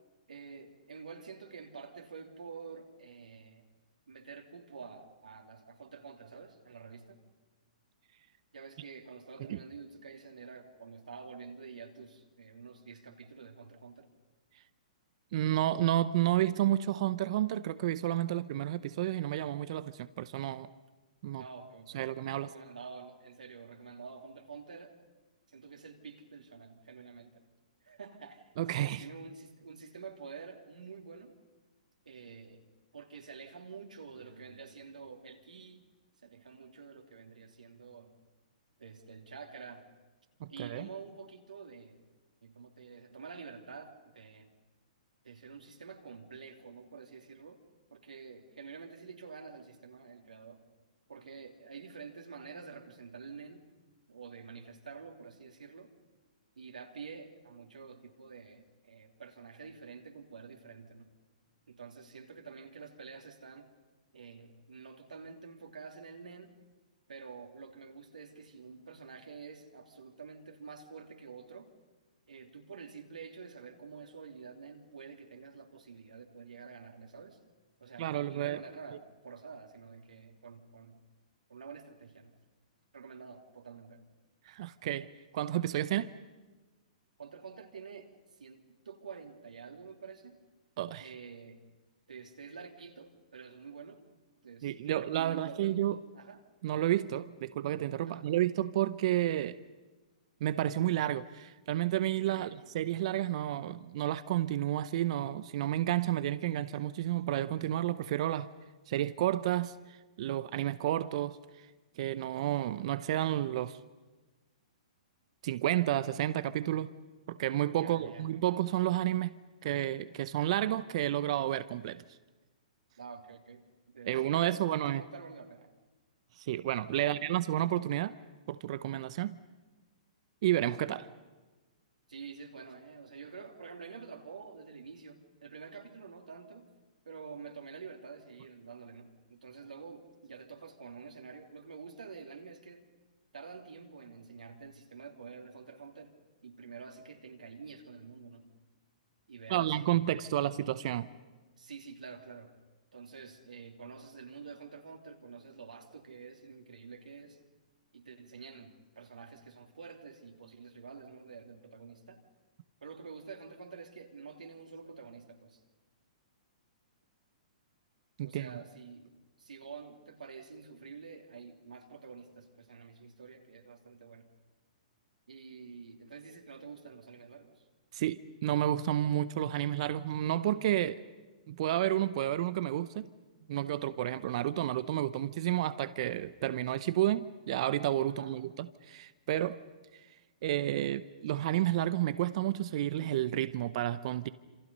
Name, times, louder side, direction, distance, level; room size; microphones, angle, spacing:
voice 1, 0.3-3.6 4.1-7.2 8.5-14.1 21.3-22.1 22.4-24.9 25.5-27.3 27.8-31.4 32.0-32.7 32.9-35.8 36.2-38.2 38.8-39.9 40.5-42.0 42.4-44.5 45.2-47.6 47.9-50.6 51.1-53.6 54.1-55.9 56.6-61.1 61.7-63.7 64.1-66.5 67.1-71.7 72.3-77.4 77.8-81.0 81.5-82.4 82.9-84.0 87.2-88.1 88.4-90.4 91.0-91.6 92.1-94.0 94.4-96.4 98.0-98.3 102.3-102.5 117.8-118.3 123.0-125.7 127.0-127.2 132.1-136.7 137.0-142.8 143.3-146.1 146.4-148.5 149.3-150.3 151.6-152.5 152.9-157.4 157.9-162.2 162.8-165.6 168.2-174.3 175.3-177.6 188.1-188.4, right 5 dB, 85° right, 3.0 m, -48 dB
voice 2, 15.3-20.7 21.2-21.4 21.9-22.5 28.6-29.0 40.4-40.9 78.0-78.6 84.5-86.1 90.8-91.1 94.6-96.0 96.6-99.6 100.4-108.5 108.9-111.4 112.0-113.8 115.4-116.9 117.3-119.3 119.6-122.0 124.1-125.0 126.4-128.1 128.5-129.4 130.4-131.1 149.5-151.1 168.2-168.6 177.9-181.0 181.5-183.1 183.5-189.6 190.4-194.3, right 13 dB, 55° right, 0.8 m, -31 dB
27.0 x 27.0 x 5.5 m
hypercardioid pair, 125°, 4 cm